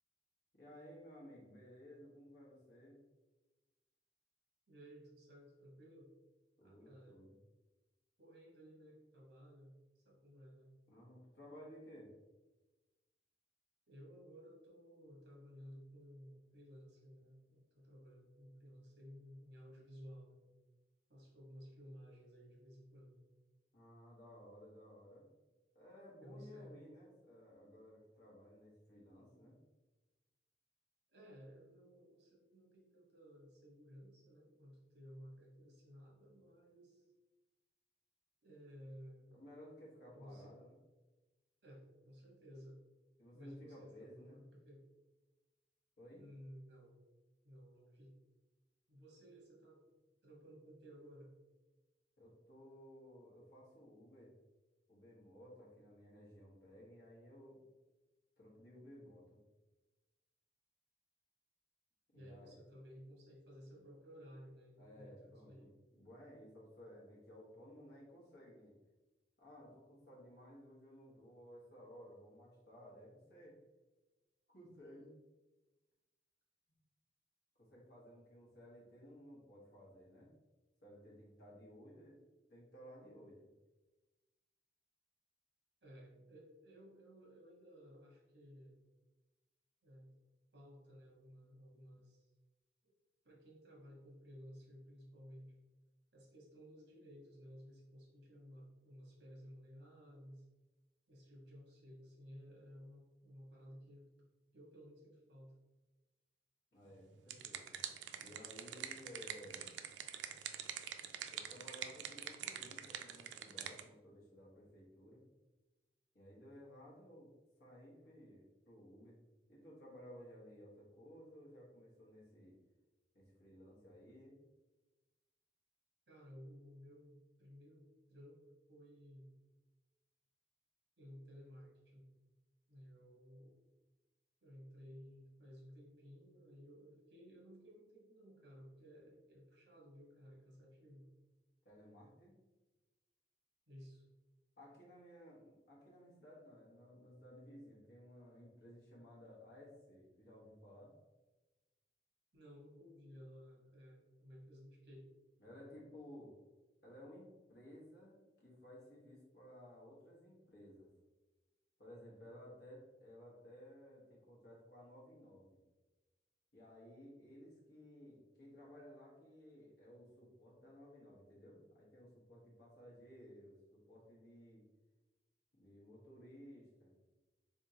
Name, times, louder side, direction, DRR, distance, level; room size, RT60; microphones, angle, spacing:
voice 1, 0.5-3.0 6.6-7.4 10.9-12.1 23.7-25.3 25.7-29.6 39.3-40.8 43.2-44.4 46.0-46.3 52.2-54.3 54.9-57.6 58.4-59.4 62.1-62.6 64.8-68.7 69.4-73.6 74.5-75.1 77.6-80.3 80.8-82.1 82.5-83.5 106.7-107.8 108.2-109.6 111.3-115.2 116.1-117.3 117.6-119.2 119.5-122.6 123.1-124.4 141.6-142.3 144.6-150.9 155.4-156.3 156.8-160.9 161.8-165.6 166.5-174.6 175.5-176.9, equal, 60° left, -4 dB, 1.4 m, -57 dB
voice 2, 4.7-6.1 6.6-7.2 8.2-10.7 13.9-20.5 21.1-23.2 26.2-26.7 31.1-37.0 38.4-39.4 40.1-40.5 41.6-42.8 43.3-44.8 46.1-46.9 47.4-48.2 48.9-49.8 50.2-51.3 62.1-65.7 85.8-88.8 89.8-90.1 90.5-92.3 93.2-95.5 96.1-100.4 101.1-104.1 104.5-105.5 126.1-129.3 131.0-132.1 132.7-133.6 134.4-141.1 143.7-144.0 152.3-155.1, equal, 65° right, -2 dB, 1.3 m, -57 dB
sound 1, 107.0-113.8, right 9 dB, 85° right, 0.3 m, -46 dB
3.6 x 3.6 x 2.8 m, 1.1 s
head